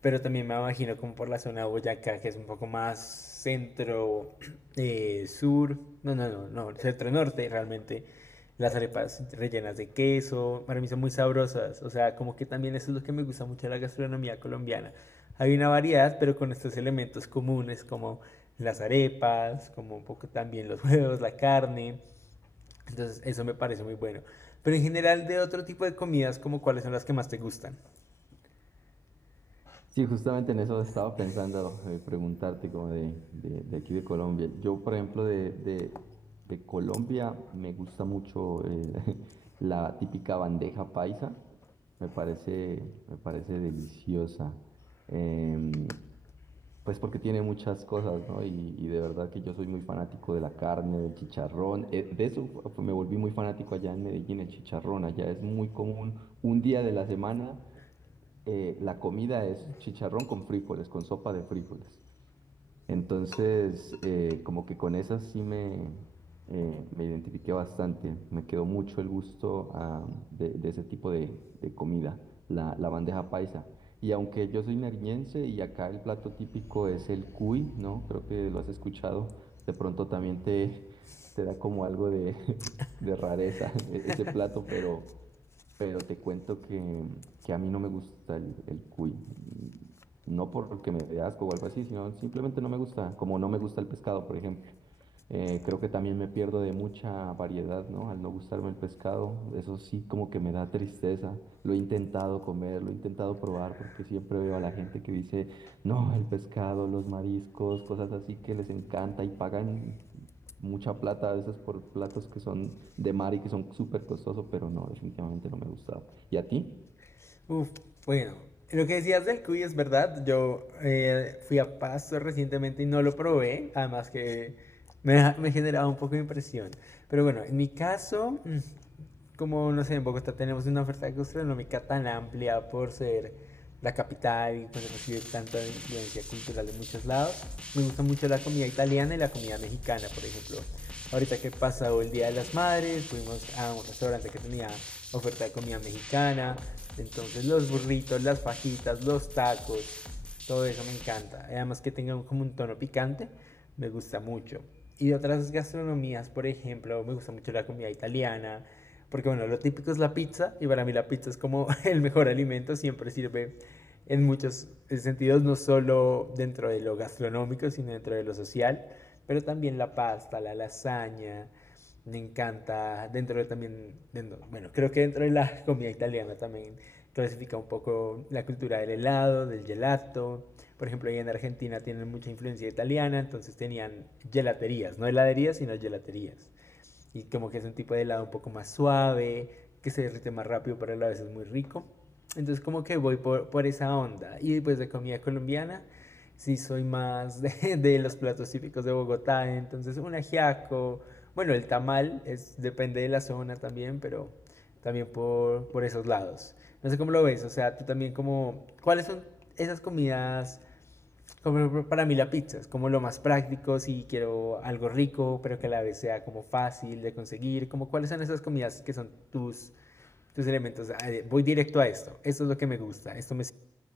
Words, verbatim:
pero también me imagino como por la zona de Boyacá, que es un poco más centro, eh, sur, no, no, no, no, centro norte, realmente las arepas rellenas de queso, para mí son muy sabrosas, o sea, como que también eso es lo que me gusta mucho de la gastronomía colombiana. Hay una variedad, pero con estos elementos comunes como las arepas, como un poco también los huevos, la carne, entonces eso me parece muy bueno. Pero en general de otro tipo de comidas, como cuáles son las que más te gustan. Sí, justamente en eso estaba pensando, eh, preguntarte como de, de- de aquí de Colombia. Yo, por ejemplo, de, de- de Colombia me gusta mucho eh, la típica bandeja paisa, me parece, me parece deliciosa. Em, pues porque tiene muchas cosas, ¿no? Y, y de verdad que yo soy muy fanático de la carne, del chicharrón. Eh, de eso fu- me volví muy fanático allá en Medellín, el chicharrón. Allá es muy común un día de la semana, eh, la comida es chicharrón con frijoles, con sopa de frijoles. Entonces, eh, como que con esas sí me, eh, me identifiqué bastante. Me quedó mucho el gusto ah, de, de ese tipo de, de comida, la, la bandeja paisa. Y aunque yo soy nariñense y acá el plato típico es el cuy, ¿no? Creo que lo has escuchado, de pronto también te, te da como algo de, de rareza e- ese plato, pero, pero te cuento que, que a mí no me gusta el, el cuy. No porque me dé asco o algo así, sino simplemente no me gusta, como no me gusta el pescado, por ejemplo. Eh, creo que también me pierdo de mucha variedad, ¿no? Al no gustarme el pescado, eso sí como que me da tristeza. Lo he intentado comer, lo he intentado probar, porque siempre veo a la gente que dice, no, el pescado, los mariscos, cosas así que les encanta y pagan mucha plata a veces por platos que son de mar y que son súper costosos, pero no, definitivamente no me gusta. ¿Y a ti? Uf, bueno, lo que decías del cuy es verdad. Yo eh, fui a Pasto recientemente y no lo probé, además que me, me generaba un poco de impresión. Pero bueno, en mi caso, mm, como no sé, en Bogotá tenemos una oferta gastronómica tan amplia por ser la capital y pues recibir tanta influencia cultural de muchos lados, me gusta mucho la comida italiana y la comida mexicana, por ejemplo. Ahorita que pasó el Día de las Madres, fuimos a un restaurante que tenía oferta de comida mexicana, entonces los burritos, las fajitas, los tacos, todo eso me encanta. Además que tenga un- como un tono picante, me gusta mucho. Y de otras gastronomías, por ejemplo, me gusta mucho la comida italiana, porque bueno, lo típico es la pizza, y para mí la pizza es como el mejor alimento, siempre sirve en muchos sentidos, no solo dentro de lo gastronómico, sino dentro de lo social, pero también la pasta, la lasaña, me encanta, dentro de también, dentro- bueno, creo que dentro de la comida italiana también clasifica un poco la cultura del helado, del gelato. Por ejemplo, ahí en Argentina tienen mucha influencia italiana, entonces tenían gelaterías, no heladerías, sino gelaterías. Y como que es un tipo de helado un poco más suave, que se derrite más rápido, pero a la vez es muy rico. Entonces como que voy por, por esa onda. Y pues de comida colombiana, sí soy más de, de los platos típicos de Bogotá, entonces un ajiaco, bueno, el tamal, es, depende de la zona también, pero también por, por esos lados. No sé cómo lo ves, o sea, tú también como, ¿cuáles son esas comidas? Como por ejemplo, para mí la pizza es como lo más práctico si quiero algo rico, pero que a la vez sea como fácil de conseguir. Como cuáles son esas comidas que son tus, tus elementos. Ah, eh, Voy directo a esto. Esto es lo que me gusta. Esto me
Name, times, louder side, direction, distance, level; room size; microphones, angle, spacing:
voice 1, 0.0-15.1 15.4-22.0 22.9-27.8 29.7-29.8 81.2-81.3 83.5-83.6 84.1-84.3 84.7-84.9 117.2-117.7 118.1-118.4 118.7-124.5 125.0-128.7 129.0-129.1 129.4-137.4 137.7-150.0 150.5-153.3 153.8-154.6 155.0-171.5 172.1-180.4 180.8-184.0 184.3-186.3 187.1-189.5 189.8-191.8 192.3-204.3 204.8-206.5 206.8-209.2 209.6-210.6 211.4-219.7 220.4-223.5, left 3 dB, 35° left, 1.0 m, -30 dB
voice 2, 30.0-35.9 36.5-39.3 39.6-41.4 42.0-44.6 45.1-46.0 46.9-57.6 58.5-61.8 62.9-66.0 66.5-71.4 71.6-72.2 72.5-73.6 74.0-79.3 79.7-81.1 81.4-82.6 83.0-85.1 85.8-87.2 87.4-89.9 90.3-94.7 95.3-101.4 101.6-110.3 110.6-116.0 116.3-116.7, right 6 dB, 80° right, 1.2 m, -33 dB
sound 1, 134.7-151.2, left 1 dB, 15° left, 2.4 m, -42 dB
24.5 x 22.5 x 8.6 m
wide cardioid pair, 85°, 8 cm